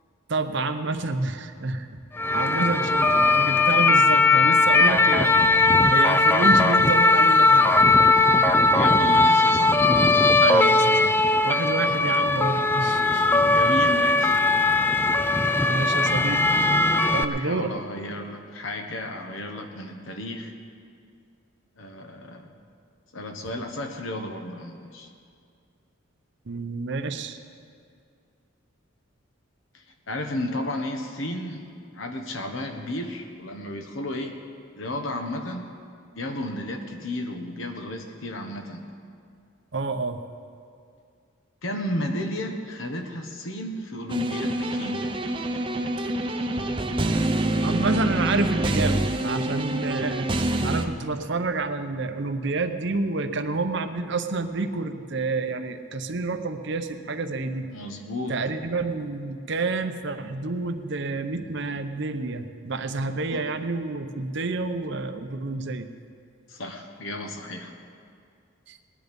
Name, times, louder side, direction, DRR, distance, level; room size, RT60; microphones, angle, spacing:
voice 1, 0.3-2.0 2.3-5.3 5.9-7.8 10.4-11.1 11.4-13.3 15.7-16.5 17.1-17.7 26.5-27.4 39.7-40.2 46.0-46.1 47.1-47.2 47.6-50.3 50.6-57.7 58.3-65.9 68.7-68.8, right 3 dB, 60° right, 8 dB, 0.8 m, -28 dB
sound 1, 2.2-17.2, left 2 dB, 10° left, 0.3 m, -19 dB
voice 2, 8.7-9.8 11.9-12.3 13.3-14.4 17.3-20.5 21.8-22.6 23.1-25.1 29.7-31.7 31.9-34.3 34.7-35.7 36.1-38.8 41.6-45.0 57.7-58.4 63.3-63.4 66.5-67.7, left 1 dB, 70° left, 5 dB, 1.3 m, -33 dB
sound 2, 44.1-50.9, right 1 dB, 25° right, 0.7 m, -26 dB
19.0 x 10.0 x 5.3 m, 2.3 s
head